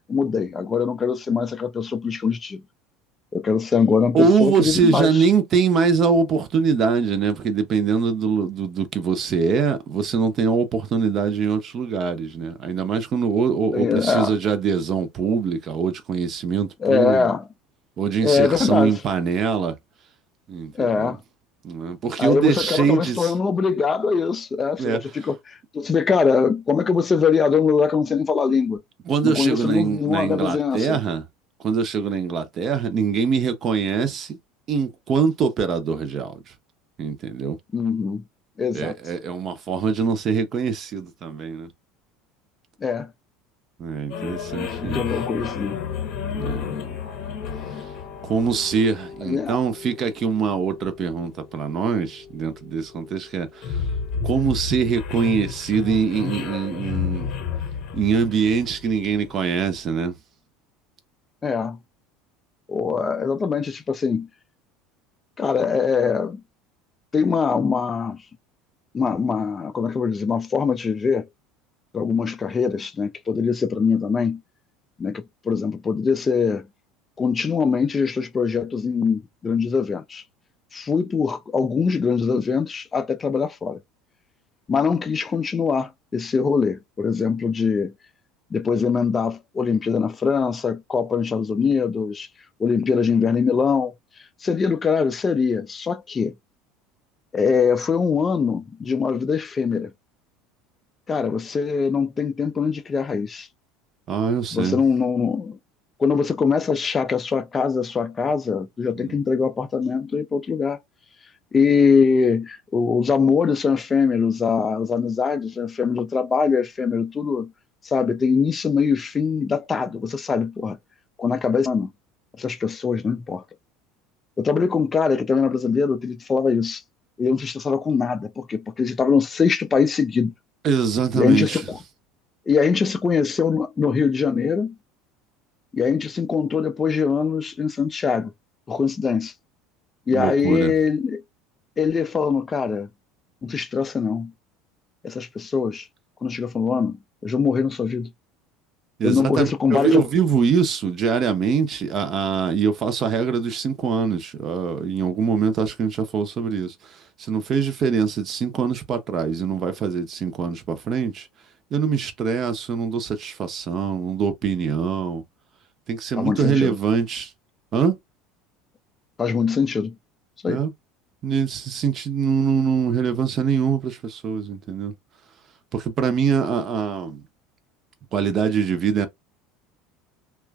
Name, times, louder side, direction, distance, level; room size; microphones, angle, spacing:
voice 1, 0.0-2.6 3.3-5.3 13.7-14.3 16.8-17.4 18.2-19.0 20.7-21.2 22.2-28.8 29.2-31.0 37.7-38.2 38.6-39.0 42.8-43.1 44.8-45.8 49.2-49.6 61.4-61.8 62.7-64.3 65.4-66.4 67.1-68.2 68.9-71.3 71.9-74.4 75.0-76.7 77.2-80.2 80.7-83.8 84.7-87.9 88.5-92.3 92.6-96.3 97.3-99.9 101.1-103.5 104.5-105.6 106.0-110.8 111.5-117.5 117.8-120.8 121.2-121.9 122.4-123.4 124.4-126.8 127.2-130.3 131.1-131.8 132.5-134.8 135.7-138.3 138.7-139.3 140.1-141.2 141.8-142.9 143.4-144.3 145.0-145.9 146.2-148.1 149.0-150.1 166.2-166.8 169.2-169.9 170.4-170.6, left 5 dB, 25° left, 0.3 m, -22 dB
voice 2, 4.1-17.3 18.0-19.7 20.5-21.2 21.6-23.3 24.8-25.0 29.1-31.3 31.6-34.4 34.7-36.4 37.0-37.6 38.7-41.7 43.8-45.1 46.2-47.0 48.2-53.8 54.2-57.3 57.9-60.2 104.1-104.8 109.0-109.2 130.6-131.6 140.1-140.7 149.0-161.3 161.7-165.2 165.9-167.3 167.7-167.9 170.5-170.7 171.2-174.9 175.7-177.2 178.1-179.1, right 6 dB, 35° right, 0.6 m, -23 dB
sound 1, 44.1-59.5, left 7 dB, 50° left, 0.7 m, -32 dB
3.0 x 2.3 x 2.3 m
figure-of-eight pair, 70°, 0 cm